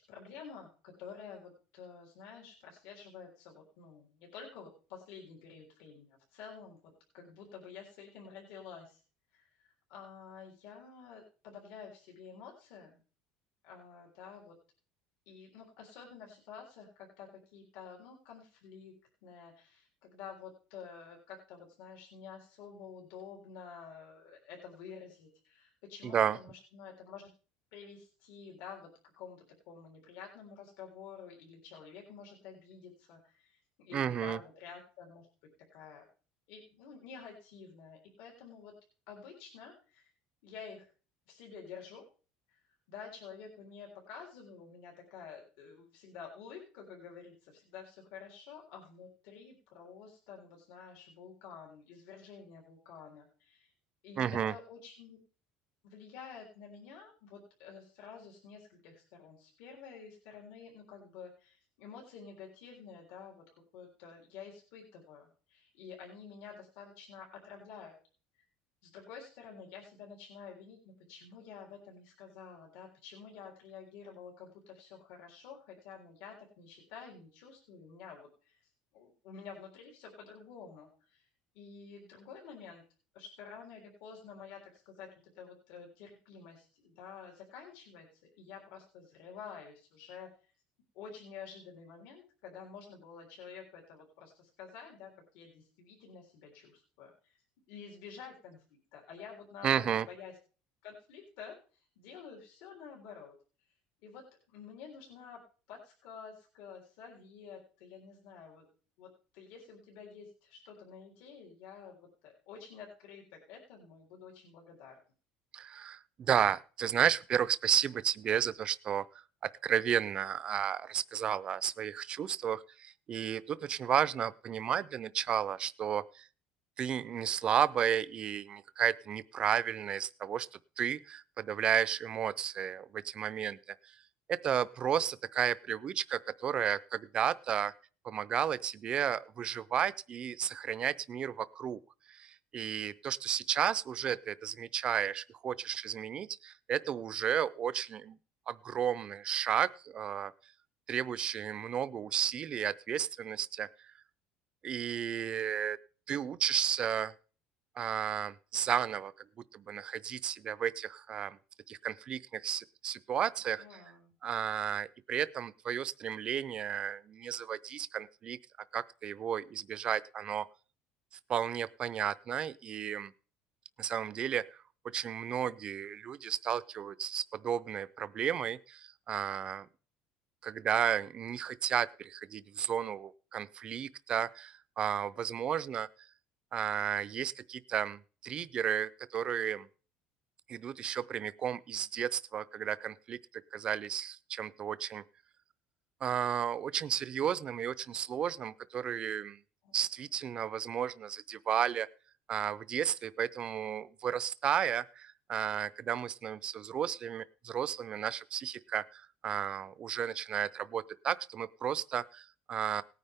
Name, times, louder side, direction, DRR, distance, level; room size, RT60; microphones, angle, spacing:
voice 1, 0.1-9.0 9.3-13.0 13.6-14.6 15.3-18.9 19.2-27.3 27.7-35.3 35.7-36.1 36.5-38.7 39.1-40.1 40.4-40.9 41.3-42.1 42.5-42.6 42.9-53.7 54.0-55.2 55.8-63.5 63.7-68.0 68.4-68.5 68.8-78.6 78.9-81.3 81.5-82.8 83.1-88.1 88.4-90.3 90.9-97.4 97.7-98.6 98.9-100.3 100.8-103.4 104.0-104.3 104.5-105.4 105.7-115.0 163.6-164.1 199.6-199.8, left 6 dB, 75° left, -1 dB, 3.6 m, -50 dB
voice 2, 26.0-26.4 33.9-34.4 54.2-54.6 99.6-100.1 115.5-119.1 119.4-126.3 126.8-130.5 130.8-133.8 134.3-137.7 138.0-141.8 142.1-148.2 148.5-150.3 150.9-153.7 154.6-155.8 156.1-157.1 157.8-159.1 159.5-161.4 161.7-163.8 164.2-168.4 168.7-170.5 171.3-173.1 173.8-174.6 174.8-179.7 180.4-185.9 186.5-189.7 190.5-195.0 196.0-199.4 199.7-201.9 202.3-212.8, right 9 dB, 30° right, 17 dB, 0.5 m, -33 dB
18.5 x 9.5 x 3.6 m, 0.39 s
cardioid pair, 170°, 4 cm